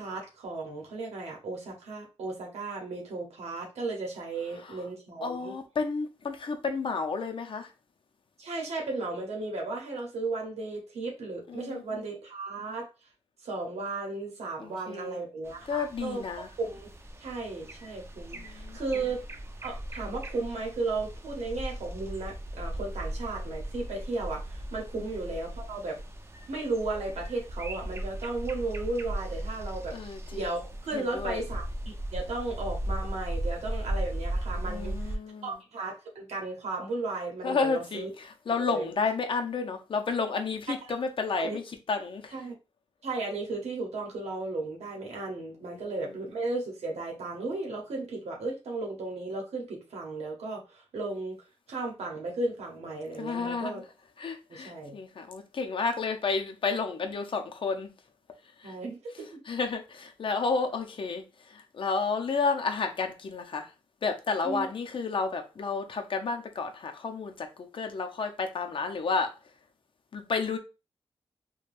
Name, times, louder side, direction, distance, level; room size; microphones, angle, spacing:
voice 1, 0.0-5.5 8.4-12.9 13.4-16.9 17.2-19.2 19.6-26.0 26.5-30.0 30.3-38.1 38.5-38.9 40.7-40.8 41.4-41.6 42.3-42.5 43.0-51.4 51.7-53.8 54.5-55.0 58.6-59.4 64.4-64.7, right 3 dB, 90° right, 0.8 m, -35 dB
voice 2, 5.2-7.7 11.5-12.0 14.6-15.2 15.7-16.5 18.3-18.8 29.9-30.2 30.9-31.4 34.6-35.5 37.4-41.6 41.9-42.4 45.6-45.8 53.2-53.8 54.2-57.9 58.6-58.8 59.5-63.7 64.0-69.3 70.1-70.6, left 4 dB, 55° left, 0.5 m, -31 dB
sound 1, 15.5-35.2, right 1 dB, 25° right, 0.4 m, -37 dB
3.2 x 2.2 x 2.5 m
cardioid pair, 85°, 11 cm